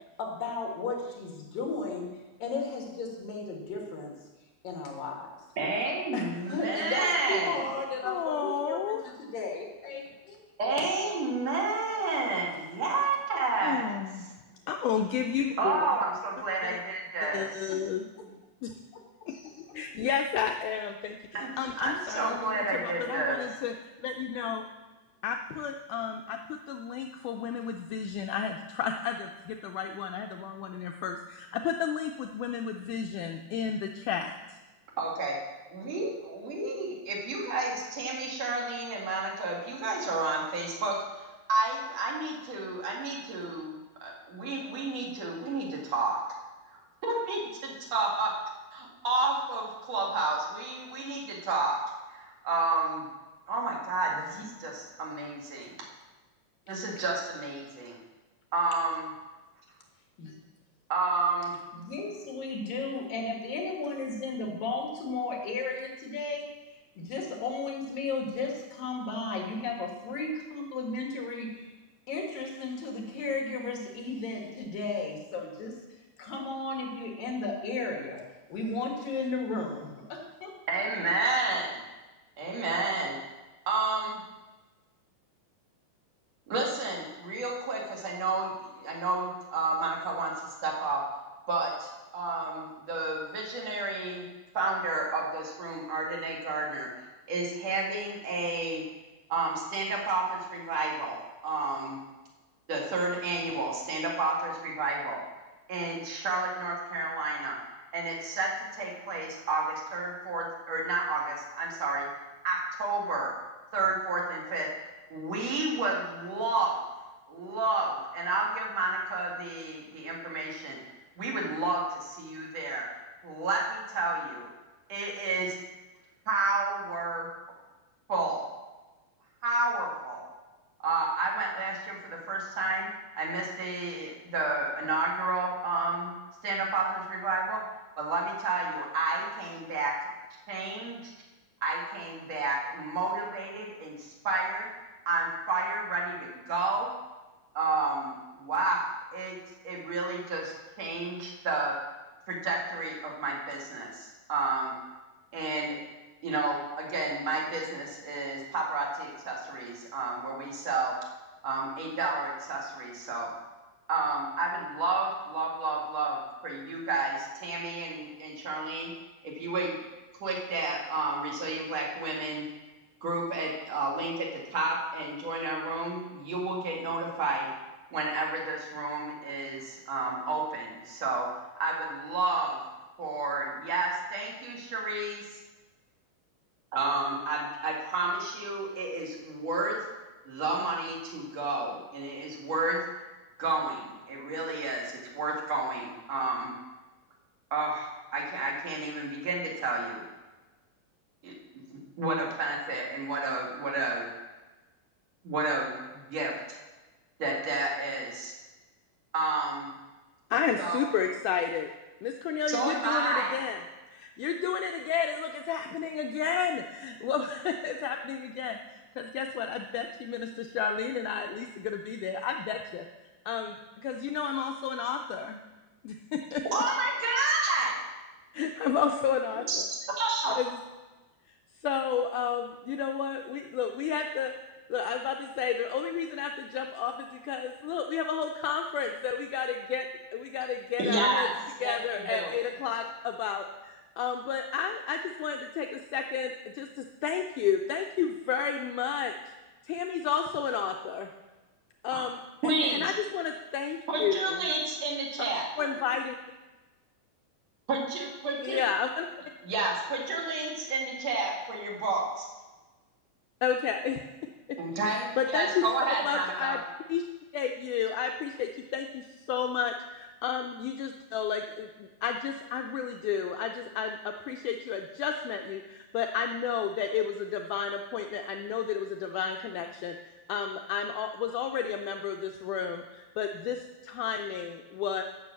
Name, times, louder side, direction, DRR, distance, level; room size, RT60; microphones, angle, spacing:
voice 1, 0.2-4.1 4.6-5.3 6.1-10.4 11.1-11.2 17.7-17.8 18.1-18.3 18.9-19.3 54.2-54.5 60.2-60.3 61.7-66.5 67.0-71.7 72.1-75.7 76.2-78.2 78.5-80.6, left 3 dB, 70° left, 1 dB, 3.3 m, -34 dB
voice 2, 5.6-7.6 10.6-14.0 15.6-17.8 21.3-21.5 21.8-23.4 35.0-35.4 35.7-41.0 41.5-46.2 46.7-48.3 48.7-51.8 52.1-53.1 53.5-55.7 56.7-58.0 58.5-59.1 60.9-61.5 80.7-81.8 82.4-83.2 83.7-84.2 86.5-91.0 91.5-94.2 94.5-96.9 97.3-98.8 99.3-102.0 102.7-105.2 105.7-107.6 107.9-112.1 112.4-113.3 113.7-114.7 115.1-116.8 117.3-120.8 121.2-122.9 123.2-124.5 124.9-125.6 126.3-127.3 128.1-128.4 129.4-130.3 130.8-132.9 133.1-136.1 136.4-137.6 138.0-140.0 140.5-141.1 141.6-144.7 145.1-146.9 147.5-148.8 149.1-149.4 149.6-151.8 152.3-154.7 155.3-155.8 156.2-160.9 161.4-163.3 163.9-168.9 169.2-169.7 170.2-172.5 173.0-177.5 177.9-181.3 181.6-182.6 183.0-185.3 186.7-189.8 190.2-192.8 193.4-196.5 197.5-200.0 201.2-201.3 201.7-204.1 205.2-206.3 207.2-208.3 209.1-209.7 210.6-210.8 212.5-213.3 226.5-227.7 229.5-229.6 230.0-230.4 240.8-241.3 241.6-242.3 251.9-252.1 252.4-252.8 253.9-255.5 257.7-258.6 259.4-262.3 264.6-266.6, right 3 dB, 50° right, -2 dB, 2.9 m, -31 dB
voice 3, 8.1-9.0 13.6-14.3 14.7-15.9 17.3-18.1 18.6-18.8 19.3-23.7 24.0-24.7 25.2-34.6 210.3-211.7 212.0-213.6 213.9-218.6 219.0-222.9 223.3-223.6 223.8-225.4 225.8-226.4 228.3-229.7 230.4-230.6 231.6-234.3 234.7-239.9 240.1-241.3 241.6-249.3 249.6-251.1 251.8-252.2 252.6-254.4 255.6-256.2 258.4-259.1 263.4-264.0 264.5-265.6 266.0-266.6 266.9-267.0 267.3-280.0 280.3-285.0, left 8 dB, 85° left, 4 dB, 1.8 m, -32 dB
11.5 x 6.3 x 7.3 m, 1.1 s
omnidirectional pair, 4.3 m